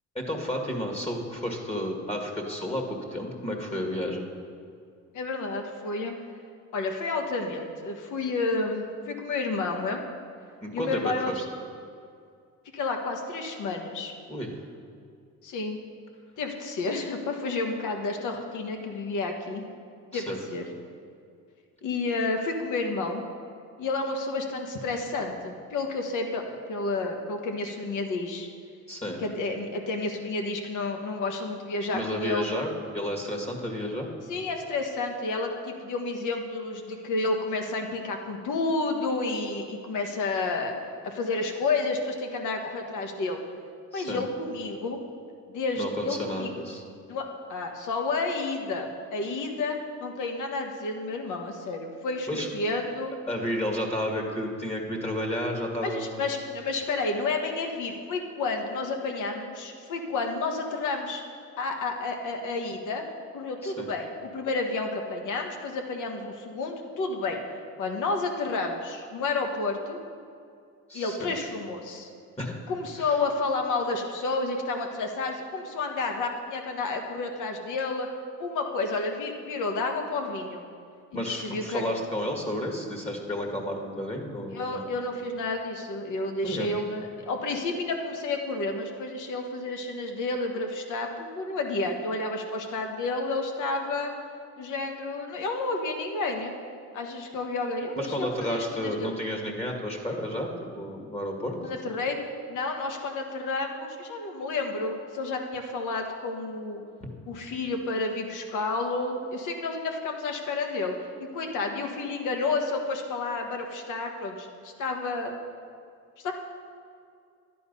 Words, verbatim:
Então, Fátima, soube que foste à África do Sul há pouco tempo. Como é que foi a viagem? É verdade, fui. Olha, foi altamente. Fui, eh, fui com o meu irmão, eh, Em e o quanto meu tempo é irmão, que ele foste? fica lá quase três semanas. Ui, Sim, teve de ser, para fugir um bocado desta rotina que vivia aqui. Teve de certo. ser. E eh, fui com o meu irmão, e ele é uma pessoa bastante estressante. Pelo que eu sei, pe- pela, pelo que a minha sobrinha diz, Sim. que até, até a minha sobrinha diz que não, não gosta muito de viajar Mas a com ele. viajar? Ele é estressante a viajar? Sim, é estressante. E ela tipo deu-me exemplos de que ele começa a implicar com tudo e, e começa a, a fazer as coisas, as pessoas têm que andar a correr atrás dele. Mas ele Sim. comigo, Não desde ele aconteceu nada comigo, disso. não há- ah, só a ida. A ida não tenho nada a dizer do meu irmão, a sério. Foi Pois, escrevendo. a vir, ele já estava a ver que tinha que vir trabalhar, já Mas, estava. mas, mas espera aí, não é bem a vir. Foi quando nós apanhamos, foi quando nós aterramos a, a, a, a ida, correu tudo Sim. bem. O primeiro avião que apanhamos, depois apanhamos um segundo, tudo bem. Quando nós aterramos no aeroporto, ele Sim. transformou-se. Começou a falar mal das pessoas e que estavam atrasadas, começou a andar rápido, tinha que andar a correr atrás dele. Uma coisa, olha, vi- virou da água para o vinho. E Mas f- percebi o que é que. falaste com ele sobre isso? Disseste para ele acalmar um bocadinho? Ou Eu, não? eu não fiz nada disso. Eu deixei Porquê? ele. Ao princípio ainda comecei a correr, mas depois deixei ele fazer as cenas dele, a bravestar, porque não adianta. Olhavas para o estado dele, ele estava do género. Ele não ouvia ninguém, né? Achas que ouvia alguém? Ah, Mas deixa quando ele fazer as aterraste, cenas não dele. tinhas ninguém à tua espera já? Tipo, no aeroporto? Quando aterrei, não, nós quando aterramos, eu já não me lembro se ele já tinha falado com o, o filho para vir buscá-lo. Eu sei que nós ainda ficámos à espera dele. E coitado, e o filho enganou-se, ele pôs para lá a barafustar, pronto, estava. Estava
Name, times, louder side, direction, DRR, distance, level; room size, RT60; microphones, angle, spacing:
voice 1, 0.2-4.3 10.6-11.3 14.3-14.6 20.1-20.4 28.9-29.2 31.9-34.1 43.9-44.2 45.8-46.8 52.3-52.5 53.3-56.2 63.6-63.9 70.9-71.3 72.4-72.6 73.0-73.1 81.1-84.8 86.4-86.7 97.9-101.6, left 1 dB, 20° left, 1 dB, 2.0 m, -31 dB
voice 2, 5.1-6.1 6.7-10.1 10.7-11.4 12.7-14.1 15.4-15.8 16.4-19.6 20.1-20.6 21.8-23.2 23.8-28.5 29.2-32.6 34.3-40.7 41.0-43.4 43.9-45.0 45.5-46.6 47.1-52.3 52.5-53.1 55.8-61.2 61.6-63.1 63.3-67.4 67.8-70.0 70.9-72.1 72.7-78.1 78.4-80.6 81.1-81.8 84.5-94.1 94.6-96.6 96.9-99.1 101.6-106.8 107.3-110.9 111.3-115.3 116.2-116.3, left 3 dB, 80° left, 3 dB, 1.5 m, -30 dB
11.5 x 10.0 x 5.5 m, 2.3 s
cardioid pair, 90°, 30 cm